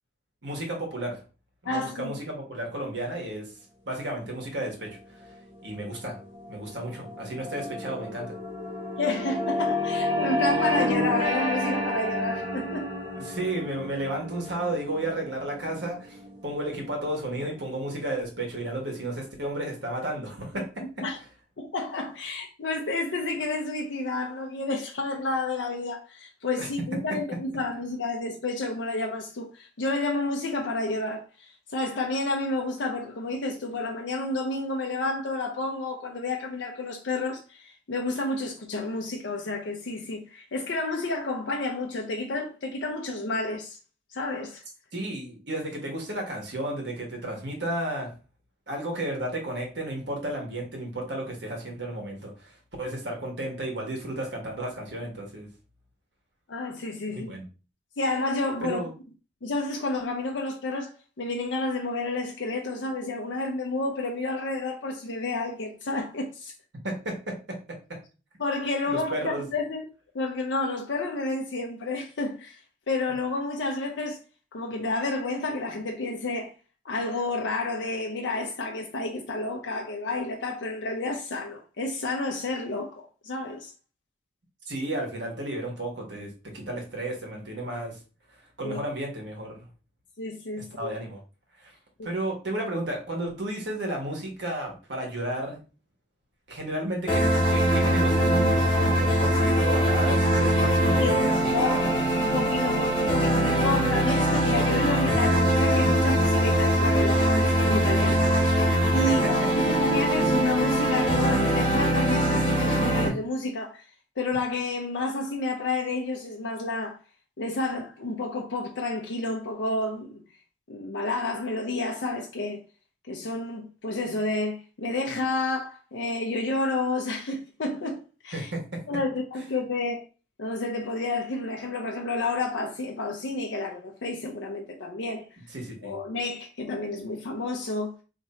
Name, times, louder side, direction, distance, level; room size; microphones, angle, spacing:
voice 1, 0.4-1.2 1.6-3.5 3.8-5.3 5.6-6.2 6.5-8.4 13.2-20.8 26.6-26.7 44.9-48.1 48.7-55.5 57.1-57.5 58.6-58.9 66.8-67.6 68.9-69.4 84.7-88.0 88.6-89.7 90.6-91.2 91.6-91.7 92.0-95.6 96.5-101.9 128.3-128.8 135.5-135.9, right 1 dB, 75° right, 1.4 m, -33 dB
voice 2, 1.6-2.1 9.0-12.9 21.0-21.2 21.6-43.8 44.1-44.6 56.5-57.4 58.0-58.8 59.4-66.5 68.4-69.9 70.1-72.6 72.9-74.2 74.5-76.5 76.8-83.7 88.6-88.8 90.2-90.9 92.0-92.1 101.0-113.8 114.2-117.0 117.4-120.2 120.7-122.6 123.1-128.5 128.9-130.1 130.4-135.2 135.8-137.9, left 2 dB, 85° left, 0.6 m, -30 dB
sound 1, 5.1-17.6, left 1 dB, 30° right, 1.2 m, -31 dB
sound 2, 97.1-113.1, equal, 30° left, 1.4 m, -22 dB
2.9 x 2.7 x 4.2 m
head